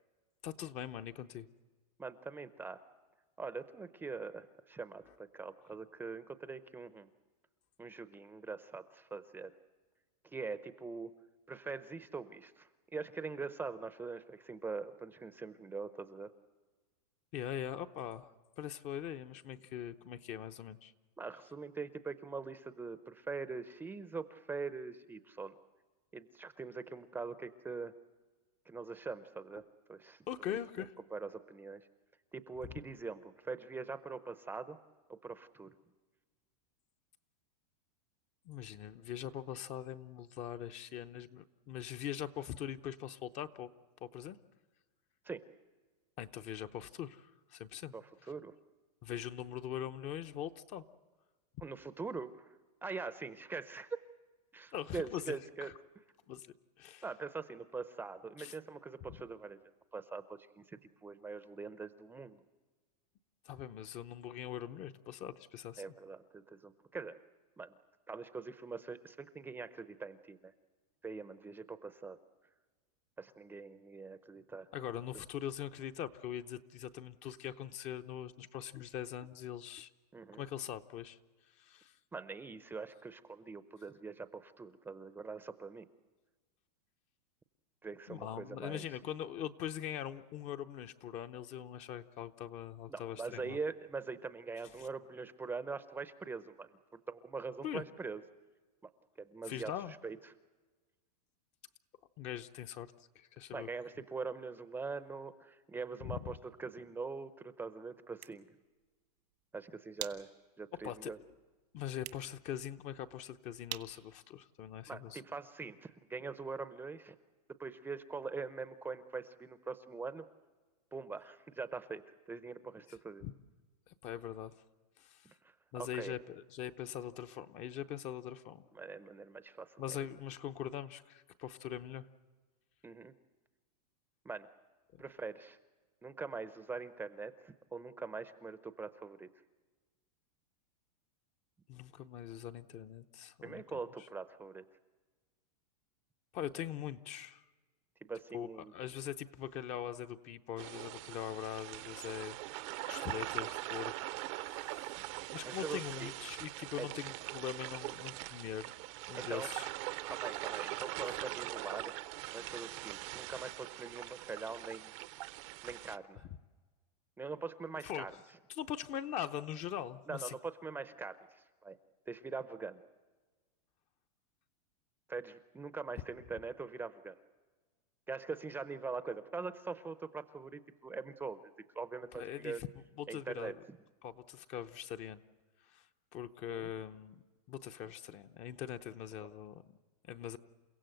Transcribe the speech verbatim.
Tá tudo bem, mano, e contigo? Mano, também tá. Olha, eu estou aqui a, a chamar para cá por causa que encontrei aqui um, um joguinho engraçado de se fazer. Que é tipo, preferes isto ou isto? E acho que era engraçado nós fazermos assim para, para nos conhecermos melhor, estás a ver? Yeah, yeah, opa, parece boa ideia, mas como é que, como é que é, mais ou menos? Mas resumindo, tem tipo aqui uma lista de preferes X ou preferes Y. E discutimos aqui um bocado o que é que, que nós achamos, estás a ver? Depois Ok, ok. podemos comparar as opiniões. Tipo, aqui de exemplo, preferes viajar para o passado ou para o futuro? Imagina, viajar para o passado é mudar as cenas, mas viajar para o futuro e depois posso voltar para o, para o presente? Sim, Ah, então viajar para o futuro, cem por para cento. o futuro. Vejo o número do Euro Milhões, volto e tal. No futuro? Ah, já, sim, esquece. Não, Esquece, como assim? esquece, esquece. Como assim? Ah, pensa assim, no passado. Imagina essa é uma coisa que podes fazer várias vezes. No passado podes conhecer tipo as maiores lendas do mundo. Tá bem, mas eu não buguei o Euro Milhões do passado, tens de pensar É assim. verdade, tu tens um. Quer dizer, mano, talvez com as informações. Se bem que ninguém ia acreditar em ti, né? Veia, mano, viajei para o passado. Acho que ninguém, ninguém ia acreditar. Agora, no futuro eles iam acreditar, porque eu ia dizer exatamente tudo o que ia acontecer nos, nos próximos dez anos e eles. Como é que ele sabe, pois? Mano, nem isso, eu acho que eu escondi o poder de viajar para o futuro, estás a guardar só para mim. Teria que ser uma Não, coisa mas mais. imagina, quando eu depois de ganhar um, um euro milhões por ano, eles iam achar que algo estava algo Não, estava mas estranho aí, lá. é- mas aí também ganhas um euro milhões por ano, eu acho que tu vais preso, mano. Por alguma razão tu Porquê? vais preso. Bom, que é Fiz demasiado nada. suspeito. Um gajo tem sorte, que quer Pá, saber? ganhavas tipo um euro milhões um ano, ganhavas uma aposta de casino no outro, estás a ver? Tipo assim. Acho que assim já, já Opa, terias te- melhor. mas é aposta de casino, como é que é a aposta de casino eu vou saber o futuro? Também não é assim que Mano, eu sei. tipo, faz o seguinte: ganhas o euro milhões, depois vês qual é o mesmo coin que vai subir no próximo ano, pumba, já está feito. Tens dinheiro para o resto da tua vida. Epá, é verdade. Mas Ok, aí já é, já é pensado de outra forma. Aí já é pensado de outra forma. mas é a maneira mais fácil de Mas, aí- ganhar. mas concordamos que, que para o futuro é melhor. Uhum. Mano, preferes nunca mais usar internet ou nunca mais comer o teu prato favorito? Nunca mais usar a internet. Ou Primeiro, nunca qual é o teu mais. prato favorito? Pá, eu tenho muitos. Tipo Tipo, assim, às vezes é tipo bacalhau à Zé do Pipo, às vezes é bacalhau à brasa, às vezes é costeletas de porco. Mas como eu então, tenho muitos e tipo, eu não tenho problema em não, não comer um então, desses. calma aí, calma aí. Então, para para isolar, vai ser o seguinte: nunca mais podes comer nenhum bacalhau nem, nem carne. Não, não podes comer mais Pô, carnes. tu não podes comer nada no geral. Não, não, Assim, não podes comer mais carnes. Vai, tens de virar vegano. Preferes nunca mais ter internet ou virar vegano? Que acho que assim já nivela a coisa. Por causa que só for o teu prato favorito, tipo, é muito óbvio. Tipo, obviamente pá, vais é ter difícil. a Vou-te a virar. internet. Pá, vou-te a ficar vegetariano. Porque. hum, Vou-te a ficar vegetariano. A internet é demasiado. É demasiado.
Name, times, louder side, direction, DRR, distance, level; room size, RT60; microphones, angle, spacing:
voice 1, 0.4-1.5 17.3-18.3 18.6-20.9 30.3-30.9 38.4-43.7 44.0-44.4 46.2-47.9 49.0-50.8 54.7-55.7 56.3-56.5 56.8-57.0 58.4-58.5 63.4-65.8 74.7-79.9 80.4-81.2 81.5-82.0 88.1-93.6 94.8-94.9 97.6-97.8 99.5-99.9 102.2-103.7 106.0-106.3 110.8-111.1 111.7-115.2 123.2-123.3 123.9-124.5 125.0-125.3 125.7-128.6 129.8-132.1 134.9-135.0 141.7-143.8 146.3-147.4 148.3-154.9 155.3-158.7 159.1-159.7 161.0-161.2 167.8-168.1 168.5-170.3 182.1-182.7 183.0-183.6 184.0-185.2 185.6-187.2 187.5-189.8 190.0-190.4, left 10 dB, 35° left, 9 dB, 0.8 m, -42 dB
voice 2, 2.0-2.8 3.4-7.1 7.8-9.5 10.2-11.1 11.5-16.3 21.2-25.6 26.1-27.9 28.7-29.6 29.9-30.8 31.1-31.9 32.3-34.8 35.1-35.8 45.2-45.5 47.9-48.5 51.6-52.5 52.8-54.0 54.5-55.7 57.0-59.6 59.9-62.4 65.8-67.2 67.6-67.7 68.1-70.5 71.0-72.2 73.2-74.7 80.1-80.4 82.1-85.9 87.8-88.8 92.9-98.2 98.8-98.9 99.2-100.3 103.5-108.5 109.5-110.3 110.6-111.2 114.9-117.2 117.6-120.3 120.9-123.2 125.4-126.1 128.7-130.0 132.8-133.1 134.2-134.5 135.0-135.6 136.0-139.3 143.4-144.7 148.0-148.7 155.4-156.2 156.8-156.9 159.1-159.5 160.1-161.9 162.3-165.0 165.6-166.3 167.2-168.1 170.1-171.8 172.1-172.8 175.1-177.2 178.1-182.6 183.1-183.8 186.5-186.7 189.2-189.3, right 4 dB, 10° right, 12 dB, 0.6 m, -43 dB
sound 1, 107.9-115.4, right 13 dB, 85° right, 1.6 m, -51 dB
sound 2, 150.6-166.0, right 18 dB, 50° right, 0.7 m, -42 dB
29.0 x 16.0 x 7.8 m, 1.3 s
supercardioid pair, 140°, 20 cm